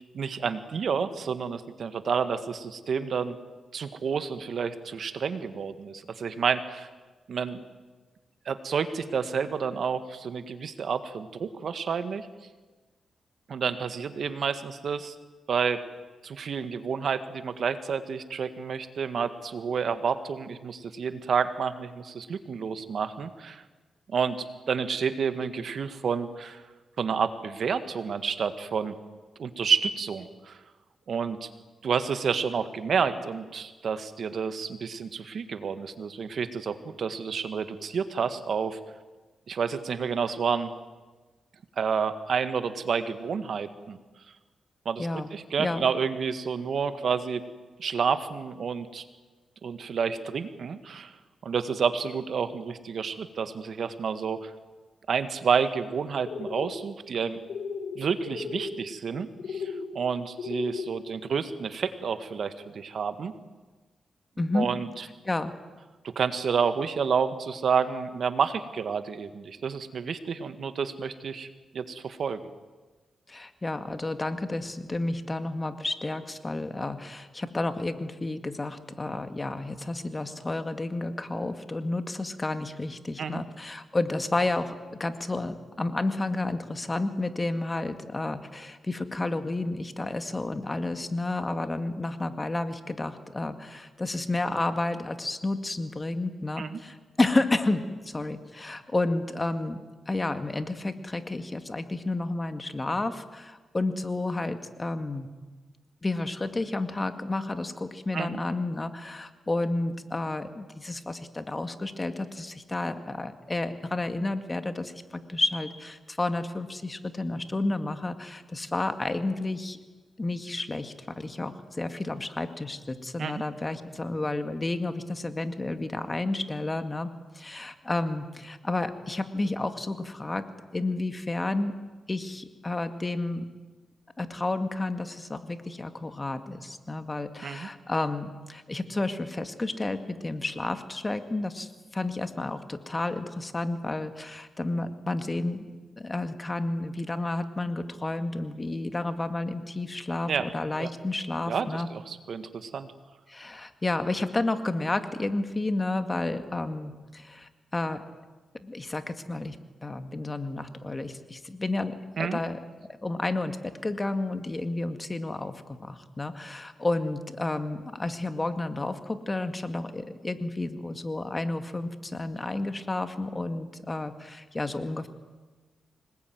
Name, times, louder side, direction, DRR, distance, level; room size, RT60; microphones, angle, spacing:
voice 1, 0.1-3.3 3.7-6.9 7.3-7.6 8.4-12.3 13.5-15.1 15.5-15.8 16.2-23.6 24.1-26.6 27.0-28.9 29.4-30.6 31.1-31.5 31.8-38.8 39.5-40.7 41.8-44.0 44.8-47.4 47.8-49.0 49.6-51.1 51.4-54.5 55.1-57.4 57.9-63.3 64.5-65.0 66.1-71.5 71.7-72.5 83.2-83.4 96.6-96.8 108.1-108.4 123.2-123.4 137.4-137.7 150.3-150.5 150.8-150.9 151.5-152.9 162.2-162.4, right 6 dB, 70° right, 10 dB, 1.8 m, -29 dB
voice 2, 45.0-45.3 45.6-45.8 64.4-64.7 65.2-65.5 73.3-105.3 106.0-119.8 120.2-127.1 127.3-130.4 130.7-131.7 132.1-133.4 134.2-151.9 153.3-158.0 158.6-159.6 159.8-162.6 163.0-175.1, left 2 dB, 25° left, 9 dB, 2.2 m, -31 dB
sound 1, 56.2-56.7 57.5-58.0 58.2-58.7 59.4-59.8 60.4-60.9, left 5 dB, 80° left, 5.2 m, -35 dB
25.0 x 20.5 x 9.5 m, 1.3 s
cardioid pair, 65°, 0 cm